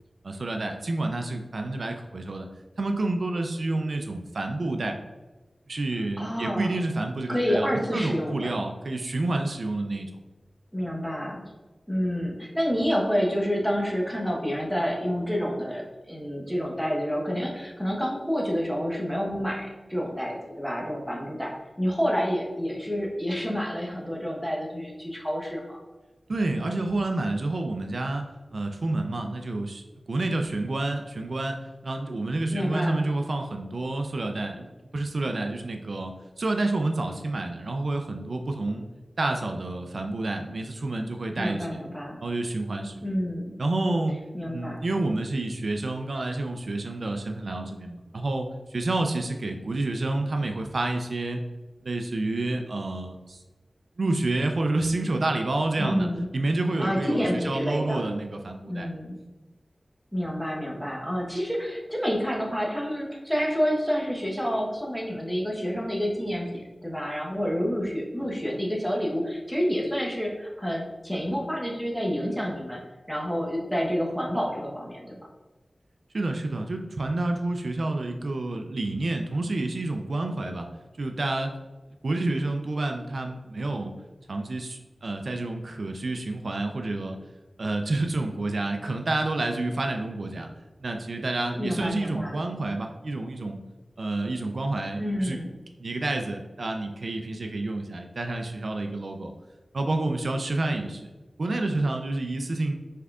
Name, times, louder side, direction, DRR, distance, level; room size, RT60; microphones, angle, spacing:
voice 1, 0.2-2.5 2.8-4.9 5.7-10.1 26.3-38.9 39.2-41.8 42.2-43.0 43.6-44.2 44.5-51.4 51.8-53.4 54.0-56.1 56.3-58.9 76.1-80.7 81.0-81.6 82.0-83.9 84.3-87.2 87.6-90.5 90.8-93.6 94.0-95.4 95.8-99.3 99.7-101.1 101.4-102.7, right 2 dB, 70° right, 4 dB, 0.4 m, -29 dB
voice 2, 6.2-6.8 7.3-8.5 10.7-11.4 11.9-21.5 21.8-25.8 32.5-33.0 41.4-42.2 43.0-43.5 44.3-44.8 55.8-56.3 56.8-58.0 58.7-59.2 60.1-72.8 73.1-75.2 91.6-92.4 95.0-95.5, equal, 5° left, -2 dB, 0.9 m, -28 dB
5.5 x 3.6 x 2.4 m, 1.2 s
wide cardioid pair, 80°, 0 cm